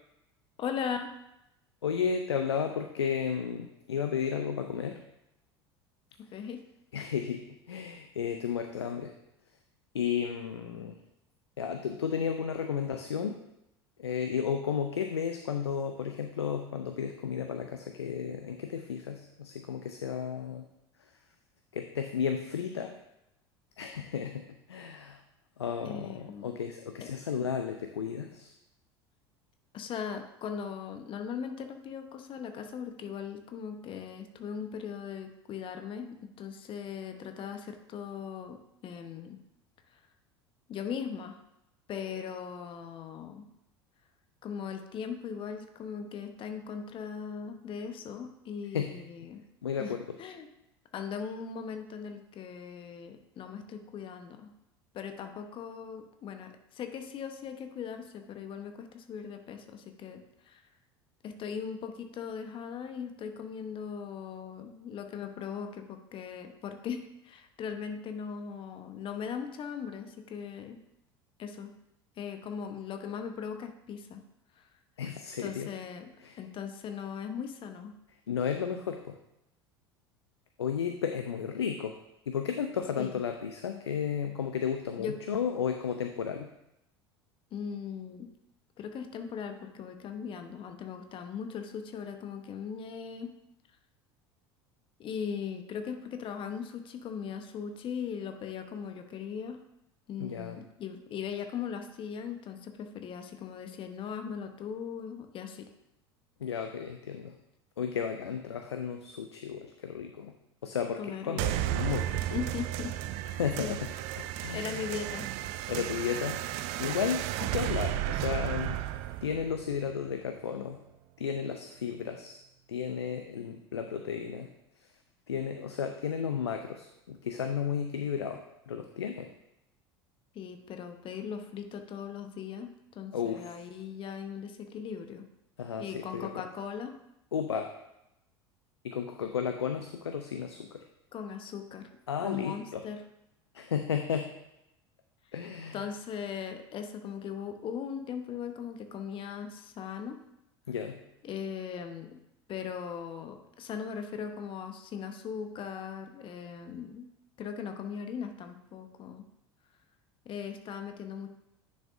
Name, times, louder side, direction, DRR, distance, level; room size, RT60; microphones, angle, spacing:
voice 1, 0.6-1.1 6.3-6.6 25.8-26.5 27.0-27.1 29.7-39.4 39.9-40.0 40.7-41.4 41.9-43.5 44.4-49.4 49.8-50.5 50.9-54.5 54.9-60.6 61.2-70.8 71.4-71.7 72.2-74.2 74.5-74.7 75.4-76.1 76.4-77.9 83.0-83.2 85.0-85.2 87.5-88.3 88.8-93.3 95.0-99.6 100.1-105.7 111.0-111.4 112.3-113.0 113.6-113.8 114.5-115.3 130.3-135.2 135.8-136.9 141.1-141.9 142.2-143.0 145.7-150.2 151.2-152.2 152.5-157.1 157.4-159.2 160.2-161.3, left 7 dB, 40° left, 6 dB, 1.0 m, -39 dB
voice 2, 1.8-5.0 6.9-9.1 9.9-11.0 11.6-13.4 14.0-20.6 21.0-21.1 21.7-22.9 23.8-25.2 25.6-28.5 48.7-48.9 49.6-50.1 75.0-75.7 76.2-76.4 78.3-79.2 80.6-82.0 82.3-86.5 100.2-100.6 106.4-107.3 107.8-110.3 110.6-112.3 113.4-114.9 115.7-118.8 119.2-120.8 121.2-122.4 122.7-124.5 125.3-129.3 133.1-133.6 135.6-136.4 137.3-137.7 138.8-140.8 142.1-142.8 143.5-144.3 145.3-145.8 150.7-151.0, left 7 dB, 80° left, 6 dB, 0.5 m, -33 dB
sound 1, 111.4-120.4, right 14 dB, 50° right, 0.4 m, -34 dB
10.0 x 6.3 x 2.6 m, 0.85 s
figure-of-eight pair, 75°, 14 cm